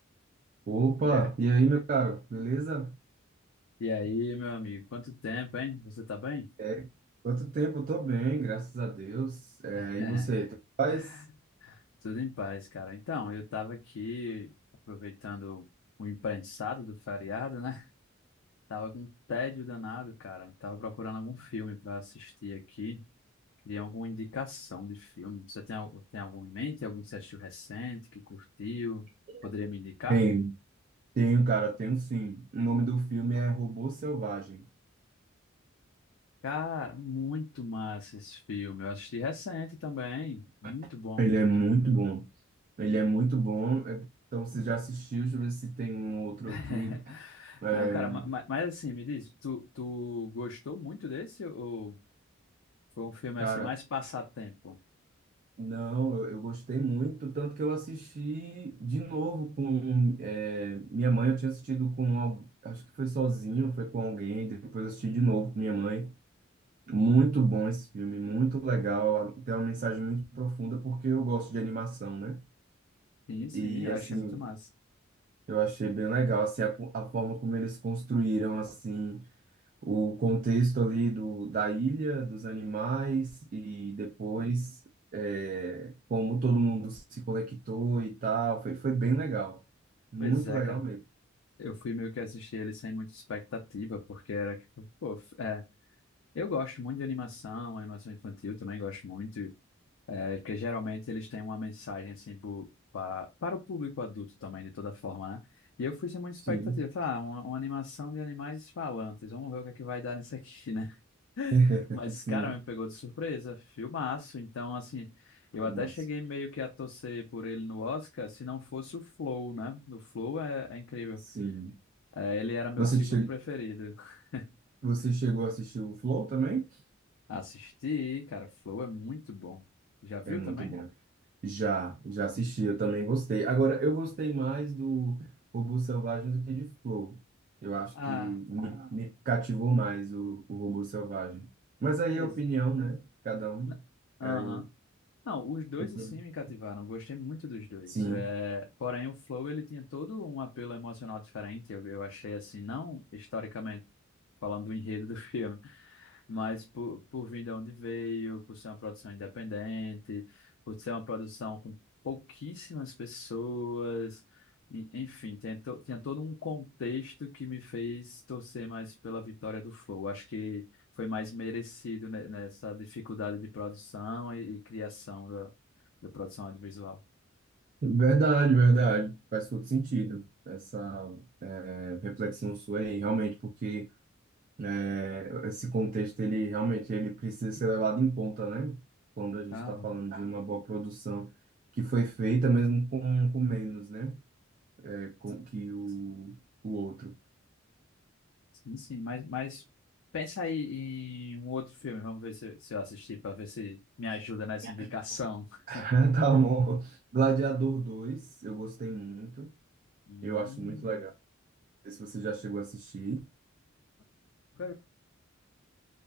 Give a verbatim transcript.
Opa, e aí, meu caro, beleza? E aí, meu amigo, quanto tempo, hein? Você tá bem? É, quanto tempo? Eu tô bem, graças a Deus. É, e você, tu faz? Tudo em paz, cara. Então, eu tava aqui aproveitando o imprensado do feriado, né? Tava com um tédio danado, cara. Tava procurando algum filme para assistir aqui. Queria alguma indicação de filme. Você tem, al- tem algum em mente? Algum que você assistiu recente, que curtiu? Poderia me indicar? Tenho, tenho, cara, tenho sim. O nome do filme é Robô Selvagem. Cara, muito massa esse filme. Eu assisti recente também. Muito bom. Ele é muito bom. Ele é muito bom. É, Então, você já assistiu? Deixa eu ver se tem um outro aqui. Não, cara, É, ma- ma- mas, assim, me diz, tu, tu gostou muito desse ou foi um filme assim cara, mais passatempo? não, eu, eu gostei muito, tanto que eu assisti de novo com é, minha mãe. Eu tinha assistido com, al- acho que foi sozinho, foi com alguém, depois eu assisti de novo com minha mãe. Muito bom esse filme, muito legal. Tem uma mensagem muito profunda porque eu gosto de animação, né? Sim, sim, E eu achei muito assim, massa. eu achei bem legal assim, a, a forma como eles construíram assim o contexto ali do, da ilha, dos animais e depois é, como todo mundo se conectou e tal. Foi, foi bem legal. Pois Muito é, legal cara. mesmo. Eu fui meio que assistir ele sem muita expectativa, porque era tipo, pô, é, eu gosto muito de animação, animação infantil também gosto muito, é, porque geralmente eles têm uma mensagem assim pro, pa, para o público adulto também, de toda forma, né? E eu fui sem muita Sim. expectativa, tá, uma, uma animação de animais falantes, vamos ver o que é que vai dar nisso aqui, né? Mas, cara, Sim. me pegou de surpresa, filmaço. Então, assim, eu até Nossa. cheguei meio que a torcer por ele no Oscar, se não fosse o Flow, né? O Flow é, é incrível. Sim. É, ele era meu Você, segundo che preferido. você chegou a assistir o Flow também? Assisti, cara, Flow é muito bom. Já É viu muito também? bom. Já, já assisti, eu também gostei. Agora, eu gostei mais do Robô Selvagem do que de Flow. Eu acho que Ah, me, me cativou mais o, o Robô Selvagem. Mas aí é pois. opinião, né? Cada um. Aí, Aham. Não, os dois sim me cativaram, gostei muito dos dois. sim, É, porém, o Flow ele tinha todo um apelo emocional diferente. Eu, eu achei assim, não historicamente falando do enredo do filme, mas por, por vir de onde veio, por ser uma produção independente, por ser uma produção com pouquíssimas pessoas, e- enfim, tem to- tinha todo um contexto que me fez torcer mais pela vitória do Flow. Acho que foi mais merecido ne- nessa dificuldade de produção e, e criação da, da produção audiovisual. verdade, verdade. Faz todo sentido essa é, reflexão sua aí, realmente, porque é, esse contexto, ele realmente ele precisa ser levado em conta, né? Quando a gente está Ah, falando de uma boa produção que foi feita mesmo com, com menos, né? É, com que o, o outro. sim, sim, mas, mas pensa aí em um outro filme, vamos ver se, se eu assistir para ver se me ajuda nessa indicação. Tá bom. Gladiador dois eu gostei muito. Eu acho muito Hum, legal. Não sei se você já chegou a assistir. cara,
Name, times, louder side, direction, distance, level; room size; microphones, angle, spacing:
voice 1, 0.7-3.0 6.6-6.8 7.2-10.5 10.8-11.1 30.1-30.5 31.2-34.6 41.2-42.3 42.8-47.0 47.6-48.2 53.4-53.7 55.6-66.1 66.9-72.4 73.5-74.4 75.5-79.2 79.8-84.8 85.1-89.6 90.1-91.0 106.5-106.8 111.5-112.5 115.7-115.9 121.3-121.8 122.8-123.3 124.8-126.7 130.3-130.9 131.4-135.3 135.5-137.2 137.6-141.5 141.8-143.8 144.2-144.6 146.0-146.1 147.9-148.2 177.8-183.9 184.6-188.8 189.2-191.3 191.8-194.2 194.8-196.4 196.6-197.1 204.6-204.9 205.7-209.5 210.2-211.1 211.8-213.2, right 4 dB, 40° right, 0.3 m, -30 dB
voice 2, 3.8-6.5 9.7-10.3 10.9-11.2 11.6-14.5 14.9-15.7 16.0-17.9 18.7-23.0 23.7-29.1 29.4-30.2 36.4-41.3 46.5-52.0 53.0-54.8 73.3-74.7 90.2-90.8 91.6-95.6 96.3-99.5 100.1-102.7 102.9-105.4 105.8-111.0 111.4-111.6 111.9-121.2 122.2-124.4 127.3-129.6 130.0-130.8 137.9-138.4 142.2-142.3 143.7-143.8 144.2-144.6 145.2-153.8 154.4-161.7 162.0-170.6 171.0-175.5 176.0-177.0 189.5-190.0 198.6-199.6 200.1-205.9 206.3-206.4 210.1-211.1 214.6-214.7, left 4 dB, 85° left, 0.4 m, -37 dB
2.6 x 2.2 x 2.3 m
head